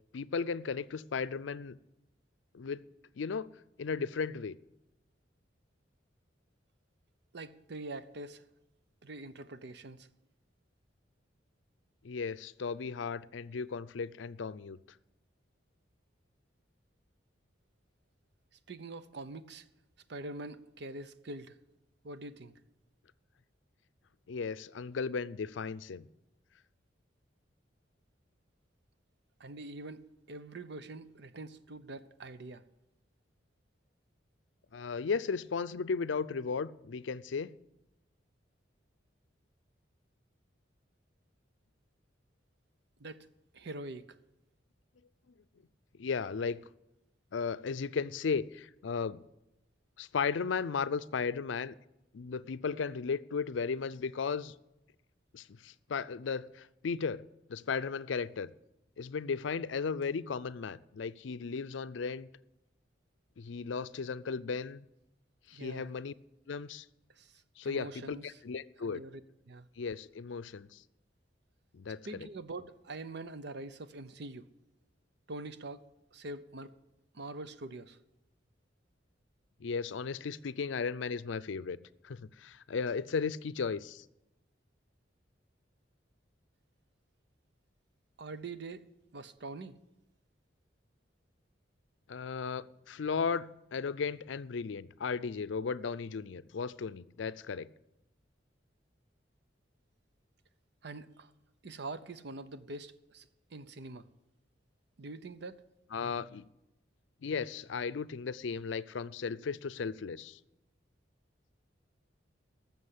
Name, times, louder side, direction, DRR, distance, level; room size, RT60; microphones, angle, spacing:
voice 1, 0.1-1.8 2.5-2.8 3.2-3.5 3.8-4.6 12.0-14.8 24.3-26.1 34.7-37.5 46.0-46.7 47.3-49.2 50.0-51.7 52.1-54.5 55.3-57.2 57.5-58.5 59.0-62.3 63.4-64.8 65.5-66.1 66.5-66.9 67.6-69.0 69.8-70.8 71.7-72.3 79.6-81.8 82.0-84.0 92.1-97.7 105.9-106.5 107.2-110.4, left 5 dB, 80° left, 17 dB, 0.5 m, -35 dB
voice 2, 7.3-8.4 9.0-10.1 18.7-19.6 20.1-21.6 22.0-22.5 29.4-32.6 43.0-43.3 43.5-44.0 65.5-65.9 67.2-67.3 67.6-68.4 68.8-69.2 69.5-69.7 72.0-74.5 75.3-75.8 76.1-76.7 77.1-78.0 88.2-88.8 89.1-89.8 100.8-101.3 101.6-103.3 103.5-104.0 105.0-105.6, right 2 dB, 60° right, 12 dB, 0.7 m, -44 dB
13.5 x 7.0 x 8.1 m, 0.93 s
head